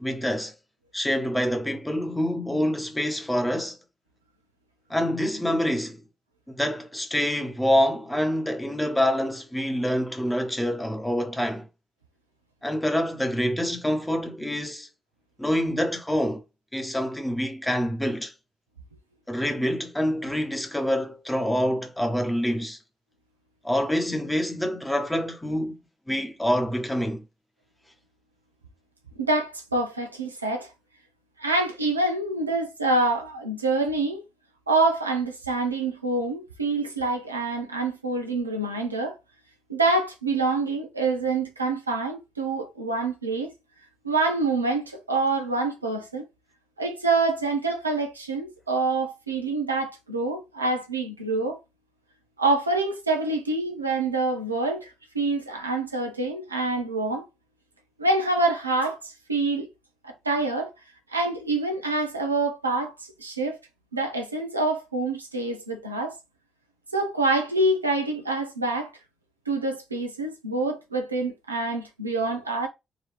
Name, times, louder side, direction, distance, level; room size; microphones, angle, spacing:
voice 1, 0.0-0.5 0.9-3.8 4.9-6.0 6.5-11.7 12.6-14.9 15.4-16.4 16.7-18.3 19.3-22.8 23.6-25.8 26.1-27.2, equal, 10° left, 1.2 m, -26 dB
voice 2, 29.2-30.7 31.4-34.2 34.7-39.2 39.7-43.5 44.0-46.2 46.8-51.6 52.4-57.2 58.0-59.7 60.0-60.7 61.1-62.9 63.2-63.6 63.9-66.2 66.9-68.9 69.5-72.7, right 2 dB, 90° right, 0.6 m, -26 dB
4.0 x 2.8 x 3.2 m
figure-of-eight pair, 40°, 0 cm